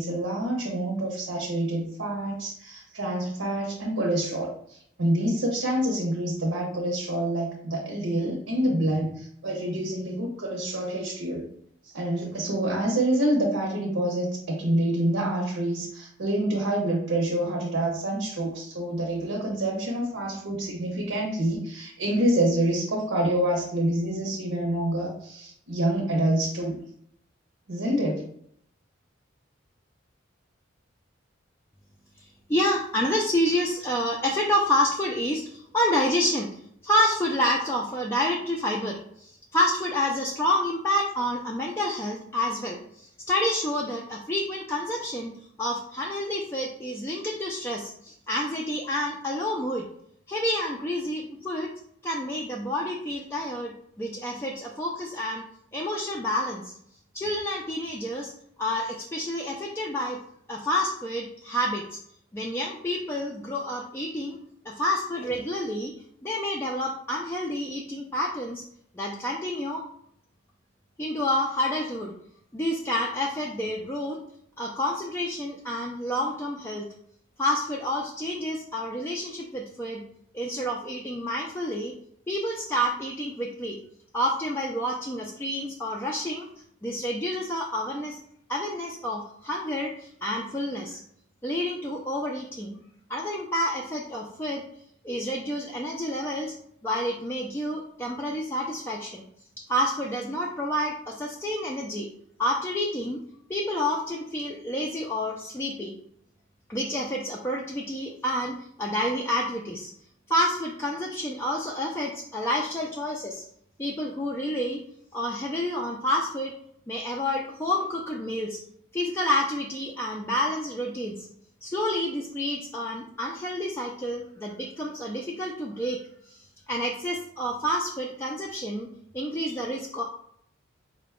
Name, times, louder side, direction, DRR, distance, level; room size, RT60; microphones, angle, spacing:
voice 1, 0.0-11.5 11.8-26.8 27.7-28.3, right 1 dB, 80° right, -2 dB, 0.8 m, -27 dB
voice 2, 32.5-36.5 36.8-49.9 50.3-51.7 52.0-55.4 55.7-56.7 57.1-58.3 58.6-60.2 60.5-62.0 62.3-64.4 64.6-65.9 66.2-68.6 68.9-69.8 71.0-72.1 72.5-74.2 74.6-76.8 77.4-80.0 80.3-81.9 82.3-83.8 84.1-86.5 86.8-88.2 88.5-91.0 91.4-92.8 93.1-94.6 95.0-96.5 96.8-99.2 99.7-102.1 102.4-103.2 103.5-105.9 106.7-109.9 110.3-113.4 113.8-114.8 115.1-116.5 116.9-118.6 118.9-121.3 121.6-126.0 126.3-128.9 129.1-130.0, left 1 dB, 10° left, -2 dB, 0.3 m, -29 dB
4.8 x 2.2 x 3.5 m, 0.67 s
head